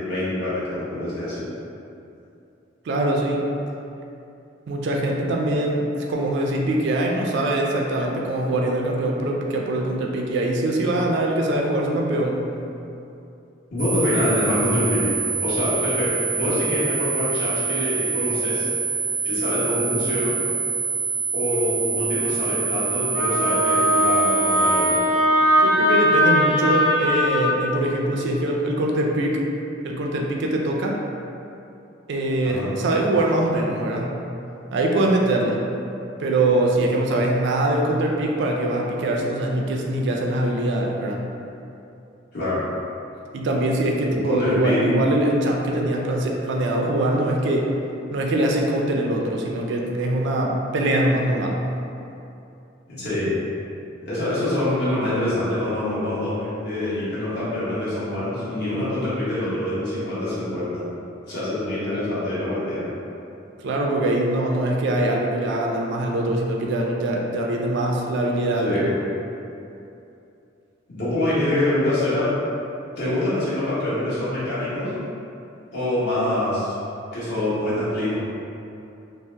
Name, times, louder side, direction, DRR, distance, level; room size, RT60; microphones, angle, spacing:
voice 1, 0.0-1.5 13.7-15.0 15.4-18.7 19.2-20.3 21.3-25.0 32.4-32.7 42.3-42.6 44.1-44.8 52.9-53.3 54.0-60.8 61.3-62.8 68.6-68.9 70.9-72.3 73.0-74.9 75.7-76.7 77.1-78.2, left 1 dB, 60° left, -11 dB, 1.1 m, -25 dB
voice 2, 2.9-3.4 4.7-12.4 25.6-29.4 29.8-31.0 32.1-34.1 34.7-35.6 36.2-41.2 43.3-47.7 48.1-51.6 63.6-68.9, right 1 dB, 65° right, -1 dB, 0.4 m, -23 dB
sound 1, 13.8-25.0, right 5 dB, 15° left, 0.4 m, -26 dB
Wind instrument woodwind instrument, 23.1-27.5, equal, 80° left, 1.4 m, -19 dB
2.8 x 2.0 x 3.2 m, 2.7 s
head